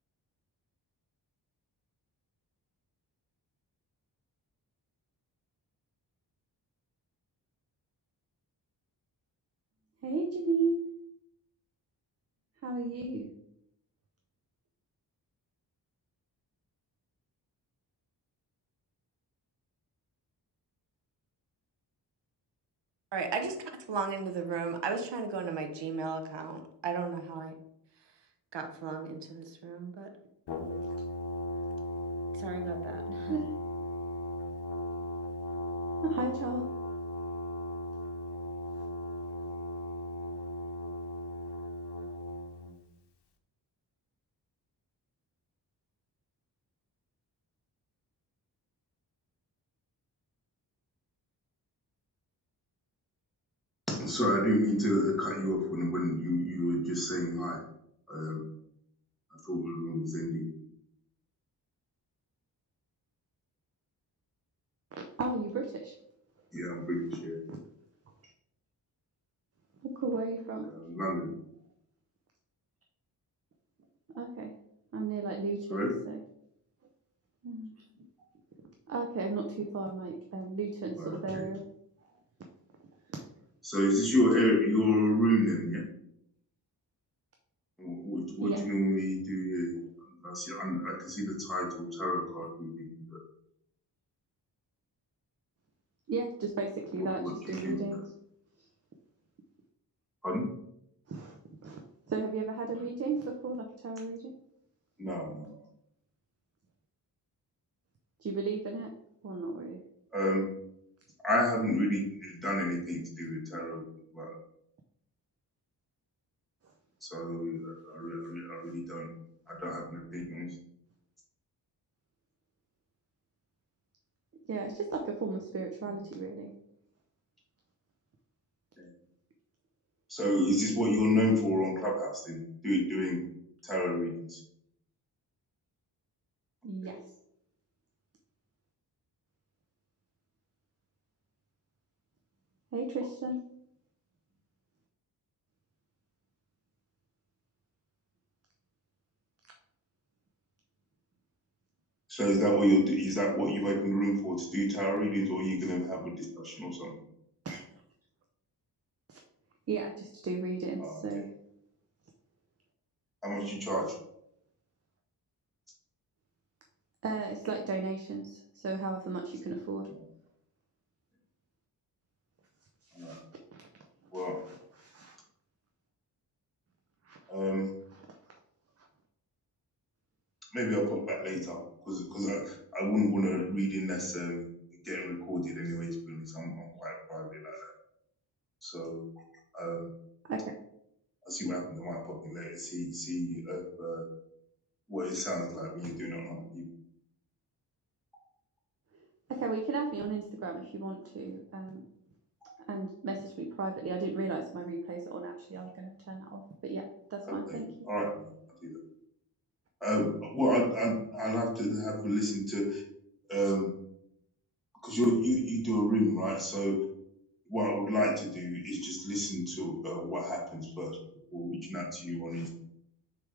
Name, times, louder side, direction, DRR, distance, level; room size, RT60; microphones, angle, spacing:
voice 1, 10.0-10.8 12.6-13.3 33.3-33.5 36.0-36.7 65.2-65.9 67.5-67.6 69.8-70.7 74.1-74.5 74.9-76.2 77.4-77.7 78.9-81.6 83.1-83.3 88.4-88.6 96.1-98.0 98.6-98.7 101.1-101.8 102.1-104.4 108.2-108.9 109.2-109.8 124.5-126.5 136.6-137.0 142.7-143.4 157.4-157.6 159.1-159.2 159.7-161.3 167.0-169.9 172.8-173.2 173.5-173.7 174.1-175.2 177.0-177.2 178.8-178.9 190.3-190.4 195.8-195.9 199.3-201.8 202.7-207.7 222.3-222.5, right 3 dB, 35° right, 4 dB, 0.6 m, -35 dB
voice 2, 23.1-27.6 28.5-30.1 32.3-33.4, right 4 dB, 85° right, 6 dB, 0.9 m, -36 dB
Brass instrument, 30.5-42.7, left 1 dB, 70° left, 0.9 m, -37 dB
voice 3, 53.9-57.6 58.1-58.4 59.3-60.5 66.5-67.4 70.7-71.3 75.7-75.9 81.0-81.5 83.6-85.9 87.8-89.7 90.1-93.2 96.9-97.8 100.2-100.5 105.0-105.5 110.1-110.5 111.2-113.8 114.1-114.3 117.0-119.1 119.5-120.6 125.9-126.0 128.8-128.9 130.1-133.2 133.6-134.4 136.8-137.0 152.1-156.9 160.8-161.0 163.2-164.0 169.9-170.0 172.9-173.2 174.1-174.4 177.3-177.7 180.5-184.5 184.8-187.7 188.6-189.0 189.5-189.9 191.3-194.1 194.9-196.6 207.2-208.3 208.6-208.8 209.8-212.8 213.3-213.7 214.8-216.8 217.5-221.0 221.3-222.5, equal, ahead, -3 dB, 1.8 m, -31 dB
6.7 x 3.4 x 4.6 m, 0.73 s
wide cardioid pair, 170°, 41 cm